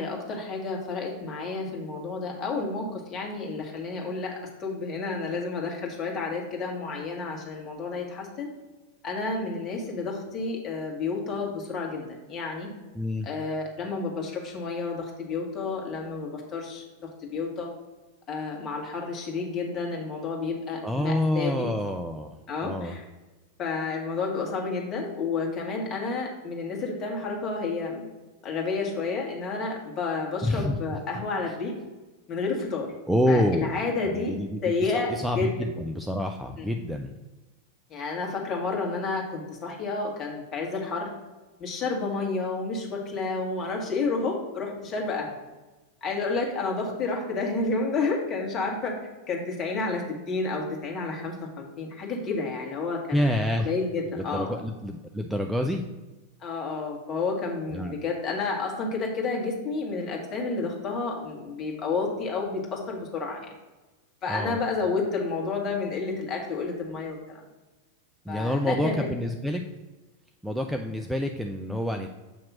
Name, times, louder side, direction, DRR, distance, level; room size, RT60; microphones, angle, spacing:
voice 1, 0.0-4.3 4.6-8.5 9.0-12.7 13.2-17.7 18.3-21.7 22.5-23.0 23.6-28.0 28.4-31.7 32.3-32.9 33.3-34.3 34.6-35.5 37.9-41.1 41.6-45.4 46.0-48.9 49.3-53.3 53.6-54.6 56.4-63.5 64.2-67.4 68.3-69.1, left 4 dB, 30° left, 0 dB, 1.5 m, -30 dB
voice 2, 12.9-13.3 20.8-23.0 30.4-30.8 33.1-33.8 34.1-37.1 53.1-53.7 54.2-55.8 57.7-58.0 64.3-64.6 68.3-69.6 70.4-72.1, left 1 dB, ahead, 3 dB, 0.4 m, -27 dB
7.3 x 2.9 x 6.0 m, 1.2 s
figure-of-eight pair, 90°, 0 cm